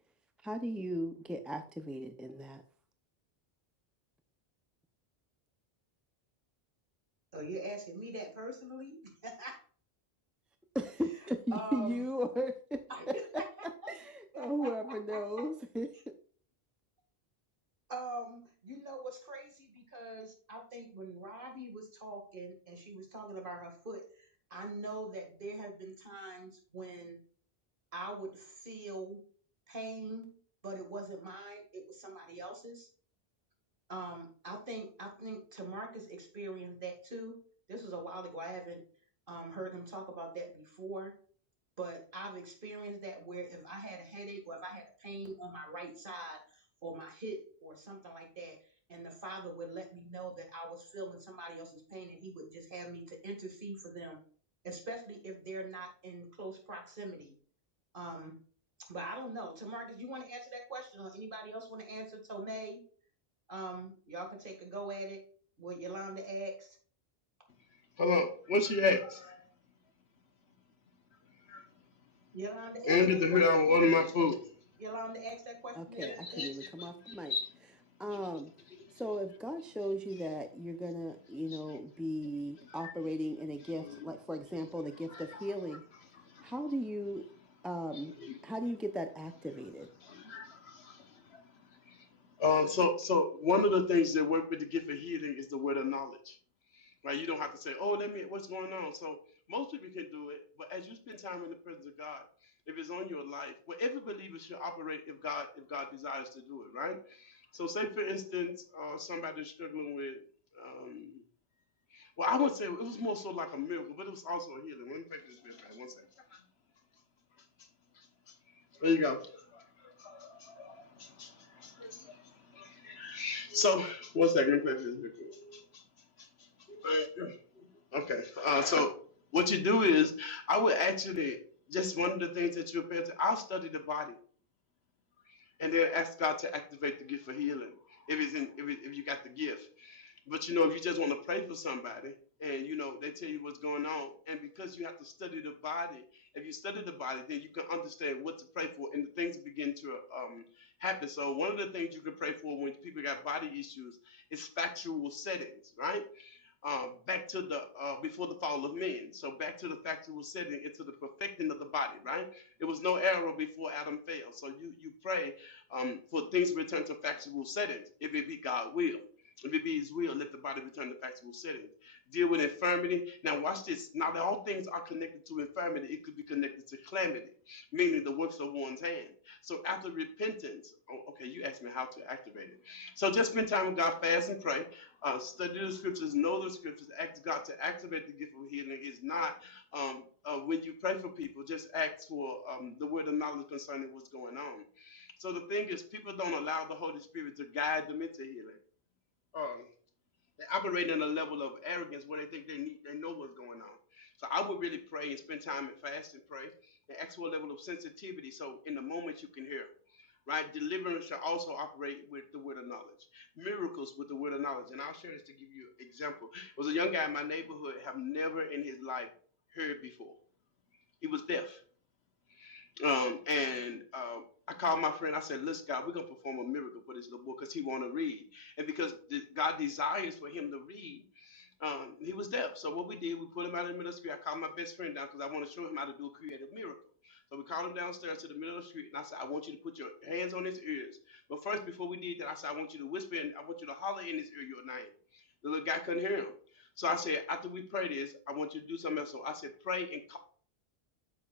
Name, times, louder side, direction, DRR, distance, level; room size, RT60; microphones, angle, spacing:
voice 1, 0.4-2.6 10.7-12.8 13.9-15.9 75.8-77.3 78.0-78.5 79.0-85.8 86.4-87.2 87.6-88.1 88.4-89.9, equal, ahead, 6 dB, 0.4 m, -37 dB
voice 2, 7.3-9.6 11.0-12.1 12.9-13.9 14.3-15.5 15.9-16.0 17.9-27.2 27.9-29.2 29.7-30.4 30.6-32.9 33.9-37.4 37.7-38.8 39.3-41.1 41.8-48.6 48.9-54.2 54.6-57.3 57.9-58.4 58.8-62.8 63.5-65.2 65.6-66.8 72.3-74.1 74.8-76.5, right 2 dB, 55° right, 2 dB, 2.2 m, -43 dB
voice 3, 68.0-69.5 71.5-71.7 72.9-74.4 76.0-76.5 76.8-77.5 78.1-78.2 78.8-79.0 81.5-81.6 82.6-82.9 83.7-84.0 85.1-85.4 86.1-86.5 88.1-88.4 90.0-92.1 92.4-96.4 96.7-99.2 99.5-102.2 102.7-110.2 110.5-111.2 111.9-116.4 118.0-118.3 118.8-125.8 126.2-128.9 129.3-131.4 131.7-134.2 135.3-142.1 142.4-169.0 169.4-180.6 180.9-198.6 199.3-199.7 200.4-206.5 206.9-209.7 210.3-219.1 219.5-220.1 221.0-221.6 222.4-236.7 237.0-244.9 245.4-250.2, left 4 dB, 85° left, 6 dB, 1.4 m, -35 dB
8.6 x 7.1 x 2.4 m, 0.44 s
omnidirectional pair, 1.0 m